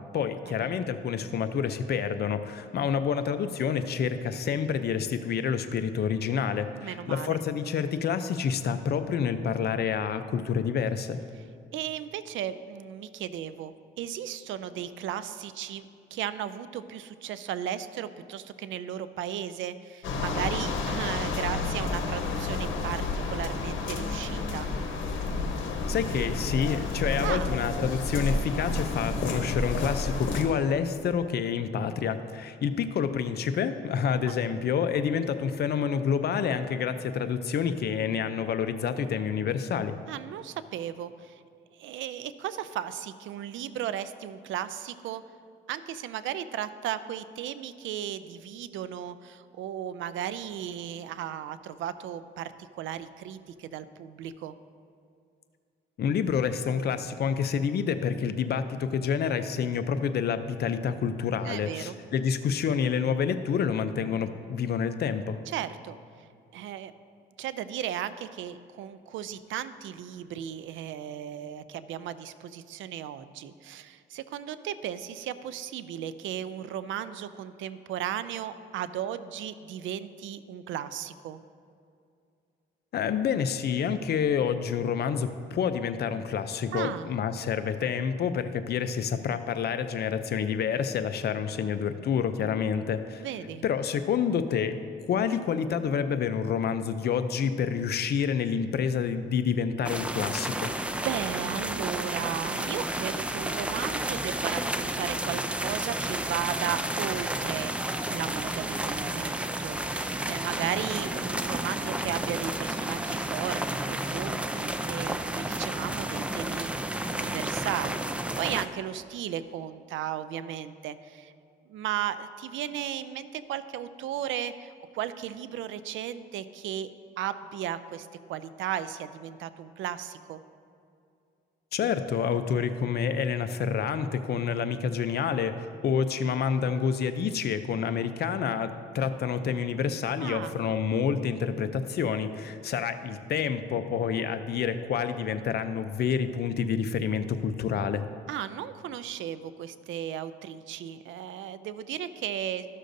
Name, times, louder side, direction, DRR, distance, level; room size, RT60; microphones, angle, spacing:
voice 1, 0.0-11.2 25.9-39.9 56.0-65.4 82.9-93.3 93.6-100.7 131.7-148.0, left 7 dB, 55° left, 10 dB, 0.5 m, -28 dB
voice 2, 6.7-7.4 11.7-24.7 27.2-27.5 34.3-34.4 40.1-41.4 41.8-45.2 45.7-54.5 61.4-61.9 65.5-66.0 66.5-66.9 67.4-81.4 86.7-87.1 93.2-93.6 100.9-107.8 108.1-121.3 121.7-126.9 127.2-130.4 140.2-140.6 148.3-152.7, right 10 dB, 75° right, 14 dB, 0.4 m, -35 dB
sound 1, 20.0-30.4, left 3 dB, 75° left, 1.0 m, -30 dB
sound 2, 99.8-118.7, right 1 dB, 5° right, 0.3 m, -31 dB
13.5 x 6.4 x 2.6 m, 2.4 s
cardioid pair, 90°, 20 cm